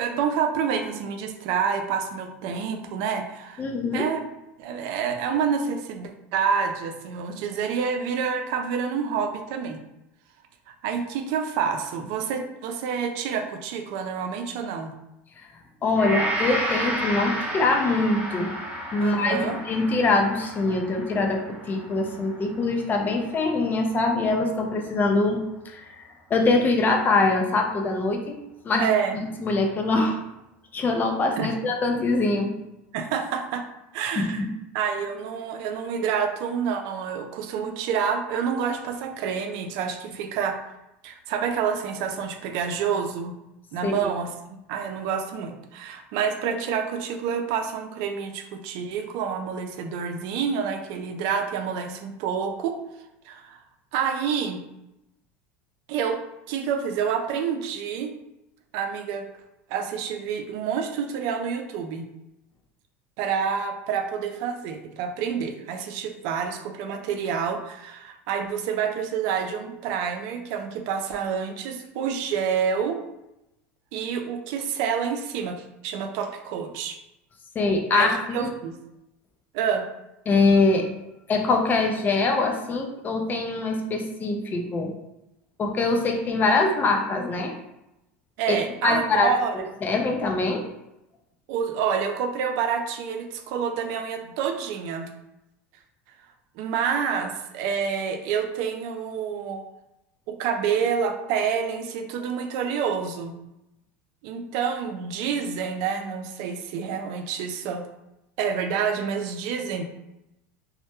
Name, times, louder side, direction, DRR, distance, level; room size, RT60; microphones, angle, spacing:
voice 1, 0.0-3.6 3.9-4.2 4.6-9.8 10.8-14.9 19.0-19.6 28.8-29.2 31.4-31.5 32.9-33.7 33.9-34.5 34.7-40.6 41.0-43.3 43.7-52.8 53.2-53.6 53.9-54.6 55.9-56.2 56.5-58.1 58.7-59.3 59.7-62.0 63.2-73.0 73.9-77.0 77.9-78.7 79.5-79.8 88.4-89.7 91.5-95.1 96.6-99.7 100.3-103.3 104.2-107.8 108.4-109.8, right 7 dB, 65° right, 6 dB, 0.4 m, -28 dB
voice 2, 3.6-4.1 15.4-15.5 15.8-18.5 18.9-25.4 25.7-26.0 26.3-28.4 28.6-28.9 29.4-30.2 30.7-32.6 34.2-34.5 43.8-44.1 77.6-78.5 80.3-80.9 81.3-84.9 85.6-87.5 88.5-88.6 88.8-90.6, left 3 dB, 30° left, 2 dB, 0.5 m, -23 dB
Gong, 15.9-24.3 24.7-24.9, right 1 dB, 20° right, 0.6 m, -32 dB
2.1 x 2.1 x 2.9 m, 0.90 s
supercardioid pair, 110°, 7 cm